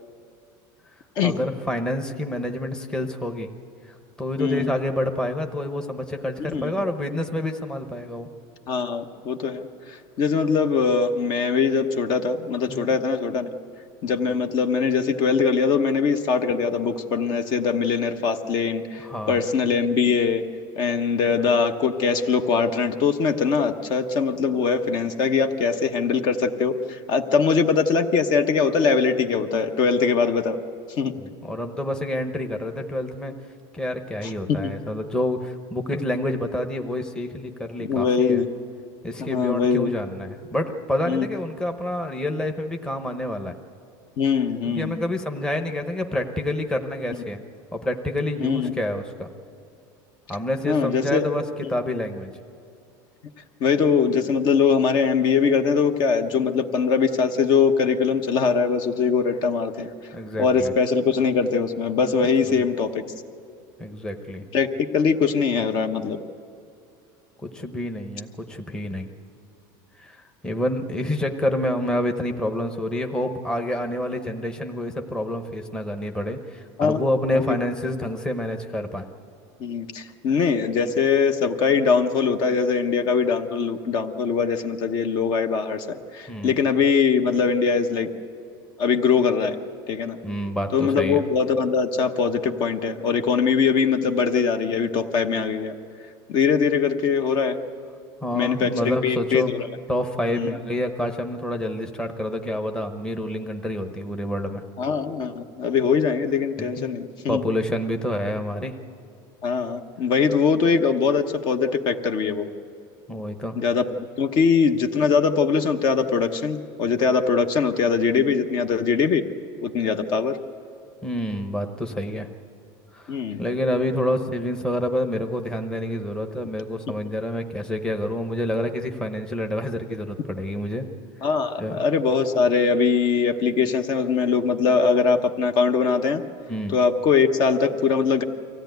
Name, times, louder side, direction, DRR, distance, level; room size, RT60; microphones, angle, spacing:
voice 1, 1.2-3.5 4.2-8.3 12.7-12.9 19.0-19.4 31.2-33.3 33.7-38.4 39.0-43.5 44.7-47.4 47.7-49.3 50.3-51.4 51.7-52.3 60.1-60.7 62.5-62.6 63.8-64.4 67.4-69.1 70.0-79.1 86.3-86.6 90.2-91.2 98.2-99.5 99.9-104.6 106.6-106.9 107.3-108.7 113.1-113.5 121.0-122.3 122.9-130.9 131.6-131.8 136.5-136.8, left 1 dB, 5° left, 4 dB, 0.9 m, -28 dB
voice 2, 4.4-4.8 6.4-6.7 8.7-13.5 14.0-20.4 20.8-30.6 31.0-31.1 34.2-34.7 37.8-38.5 39.2-39.9 41.1-41.3 44.2-45.0 48.4-48.7 50.6-51.2 51.6-51.7 53.6-59.9 60.4-63.0 64.5-66.2 76.8-77.0 77.3-77.6 79.6-88.1 88.8-89.6 89.9-90.2 90.7-95.7 96.3-97.6 98.3-99.7 100.3-100.6 104.8-107.4 109.4-112.5 113.5-113.8 114.2-119.2 119.6-120.4 123.1-123.4 131.2-136.2 136.7-138.2, left 5 dB, 45° left, 7 dB, 1.0 m, -22 dB
24.0 x 16.5 x 9.3 m, 2.6 s
cardioid pair, 165°, 11 cm